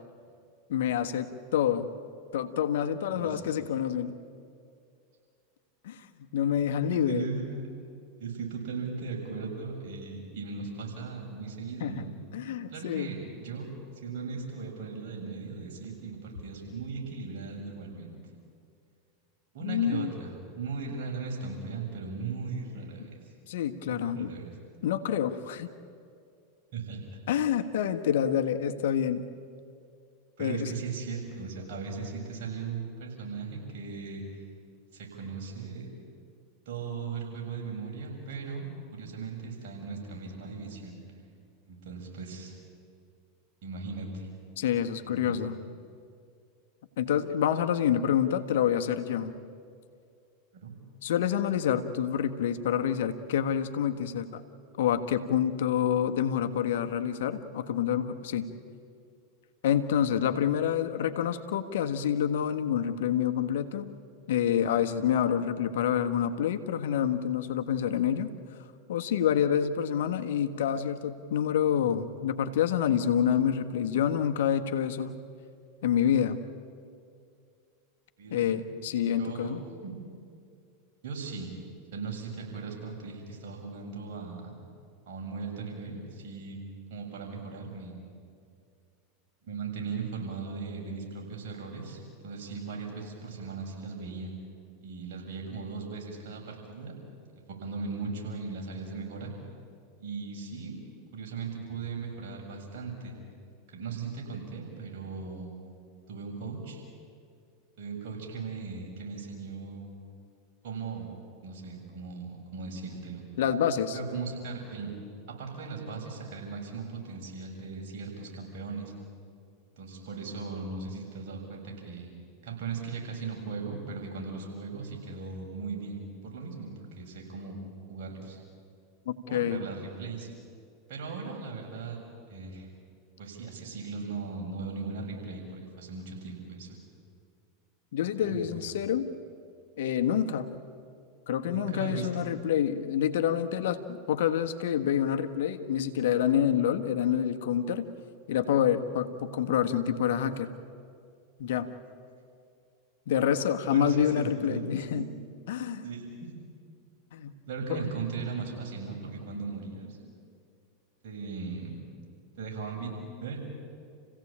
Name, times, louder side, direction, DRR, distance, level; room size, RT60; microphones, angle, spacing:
voice 1, 0.7-1.9 2.3-4.2 5.8-6.0 6.3-7.3 11.8-13.1 19.6-20.1 23.5-24.3 24.8-25.7 27.3-29.2 30.4-30.8 44.6-45.6 47.0-49.3 51.0-54.4 54.8-58.5 59.6-63.9 64.3-68.3 68.9-75.2 75.8-76.4 78.3-79.6 113.4-114.0 129.0-129.6 137.9-139.1 139.8-140.5 141.3-147.9 148.3-150.5 151.4-151.7 153.1-155.1 155.5-155.8 157.1-157.3 157.7-157.8, left 9 dB, 70° left, 7 dB, 1.5 m, -27 dB
voice 2, 3.1-3.6 6.9-7.5 8.2-12.1 12.7-13.7 13.9-18.2 19.5-23.2 24.0-24.5 26.7-27.2 30.4-34.2 34.9-35.9 36.7-41.0 41.7-42.5 43.6-44.3 45.2-45.3 50.5-50.7 78.2-78.5 79.1-79.5 79.8-80.0 81.0-81.5 81.9-84.6 85.1-86.7 86.9-88.1 89.4-94.3 94.8-96.9 97.5-99.3 100.0-100.7 101.1-103.2 103.7-105.5 106.1-106.8 107.8-109.9 110.6-111.1 111.4-113.2 113.9-114.9 115.3-118.9 119.8-122.1 122.4-127.6 127.9-128.4 129.3-130.3 130.9-132.0 132.3-132.7 133.2-136.8 138.2-138.7 141.5-142.2 153.7-155.2 155.8-156.3 157.5-160.0 161.0-161.7 162.4-163.4, right 4 dB, 65° right, -1 dB, 7.2 m, -38 dB
29.5 x 16.5 x 8.8 m, 2.4 s
hypercardioid pair, 95°, 0 cm